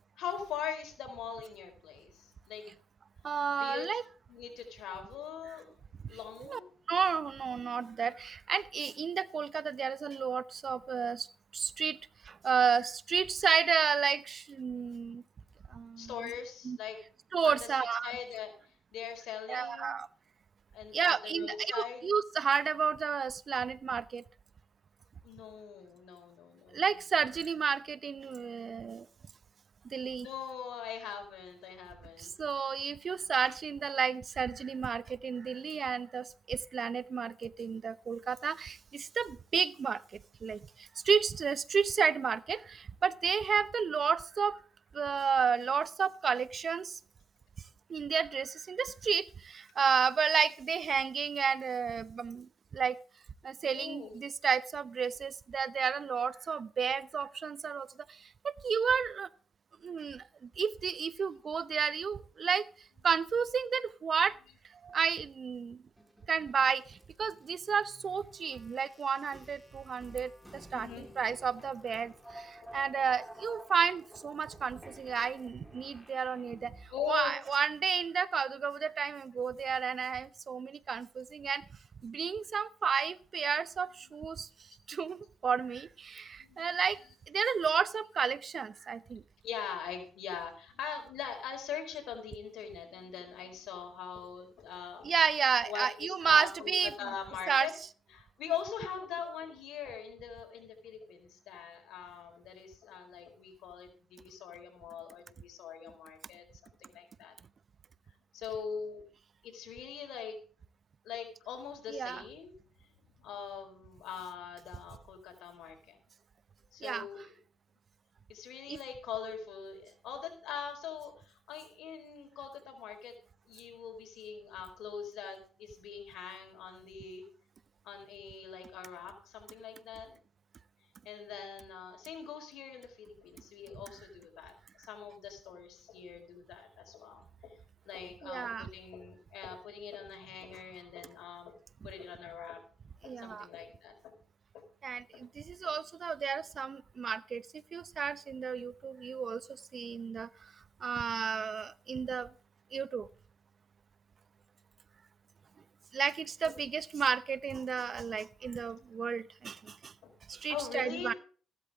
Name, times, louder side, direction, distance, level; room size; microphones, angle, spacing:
voice 1, 0.2-2.6 3.6-4.0 4.3-5.7 6.1-6.7 16.0-17.0 17.4-20.0 20.7-22.1 25.2-27.0 30.2-32.3 42.0-42.1 53.6-54.2 62.9-63.4 64.2-64.5 70.7-71.0 72.6-72.7 73.0-73.1 76.9-77.4 84.0-84.2 86.4-87.1 89.4-95.1 95.6-97.7 98.1-106.4 106.8-107.3 108.3-109.0 109.4-110.4 111.0-112.5 113.2-116.0 116.7-117.4 118.3-123.1 123.5-127.2 127.8-130.2 131.0-137.6 137.9-141.6 141.8-142.6 143.0-144.1 144.5-144.6 145.1-145.2 145.6-145.7 156.4-156.6 160.0-160.2 160.4-161.2, left 8 dB, 80° left, 4.3 m, -42 dB
voice 2, 3.2-4.0 6.0-6.6 6.9-11.3 11.5-12.0 12.2-15.2 15.7-16.1 16.6-16.8 17.3-18.1 19.5-20.1 20.9-24.2 26.7-29.1 29.8-30.3 32.2-44.6 44.9-47.0 47.9-53.0 53.4-59.3 59.8-64.4 64.7-65.8 66.3-81.6 82.0-84.5 84.9-87.0 87.3-89.2 95.0-96.9 97.5-97.7 111.9-112.2 116.8-117.1 118.7-118.8 138.2-138.7 143.0-143.5 144.8-147.5 147.7-150.5 150.8-152.3 152.7-153.1 155.9-159.9 160.3-161.1, right 6 dB, 45° right, 0.8 m, -32 dB
sound 1, 66.0-77.2, equal, ahead, 3.9 m, -53 dB
15.0 x 13.0 x 3.6 m
cardioid pair, 90°, 0 cm